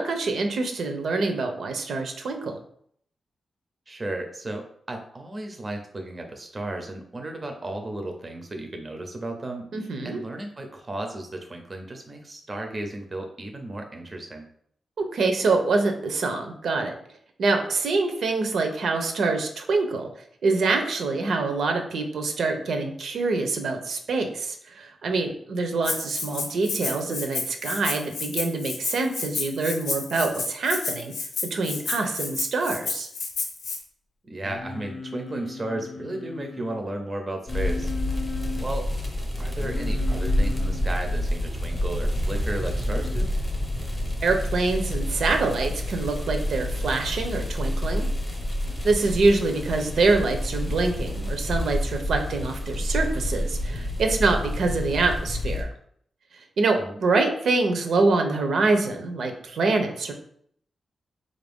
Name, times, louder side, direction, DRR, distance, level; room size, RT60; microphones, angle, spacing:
voice 1, 0.0-2.6 9.7-10.2 15.0-17.0 17.4-20.1 20.4-31.1 31.5-33.1 44.2-48.1 48.6-55.7 56.6-60.1, right 3 dB, 70° right, 4 dB, 0.6 m, -25 dB
voice 2, 3.9-9.7 10.0-14.5 34.2-37.9 38.6-38.9 39.4-43.3, right 1 dB, 25° right, 3 dB, 0.5 m, -34 dB
Rattle (instrument), 25.8-33.8, left 4 dB, 85° left, 0.7 m, -31 dB
Singing, 34.4-36.9 37.5-38.7 39.6-40.9 42.8-43.2, left 4 dB, 50° left, 0.4 m, -37 dB
sound 1, 37.5-55.6, left 1 dB, 15° left, 0.7 m, -28 dB
4.2 x 2.5 x 3.5 m, 0.64 s
wide cardioid pair, 145°, 0 cm